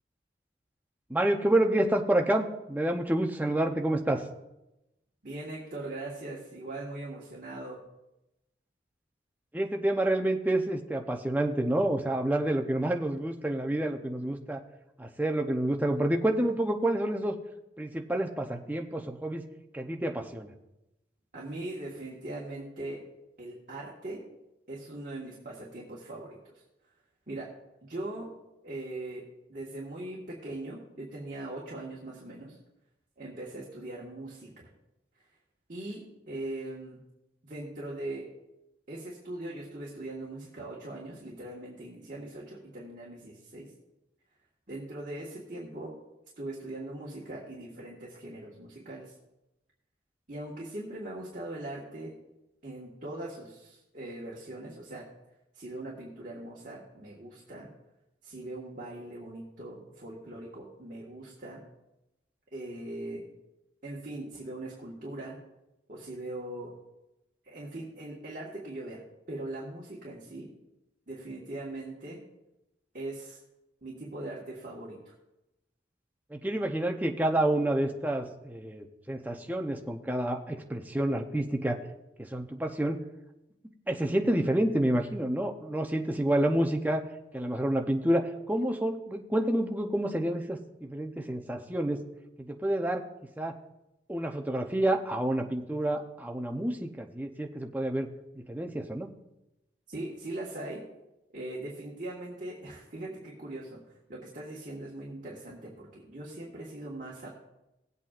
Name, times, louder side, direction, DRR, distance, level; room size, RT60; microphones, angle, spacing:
voice 1, 1.1-4.2 9.5-14.6 15.0-17.3 17.8-19.4 19.7-20.5 76.3-81.8 82.2-83.0 83.9-87.0 87.3-92.0 92.4-93.1 93.4-93.6 94.1-98.1 98.3-99.1, right 1 dB, 10° right, 3 dB, 0.7 m, -28 dB
voice 2, 5.2-7.8 21.3-23.0 23.4-24.2 24.7-26.4 27.3-27.5 27.8-28.3 28.6-29.2 29.5-32.6 33.2-34.7 35.2-35.3 35.7-37.0 37.4-38.3 38.9-43.7 44.7-45.9 46.4-49.1 50.3-52.1 52.6-55.0 55.5-57.7 58.2-61.6 62.5-63.2 63.8-65.4 65.9-66.7 67.4-69.0 69.3-70.5 71.1-72.2 72.9-73.4 73.8-75.1 99.9-100.8 101.3-107.3, right 1 dB, 45° right, -5 dB, 1.6 m, -40 dB
18.0 x 8.1 x 2.5 m, 0.93 s
head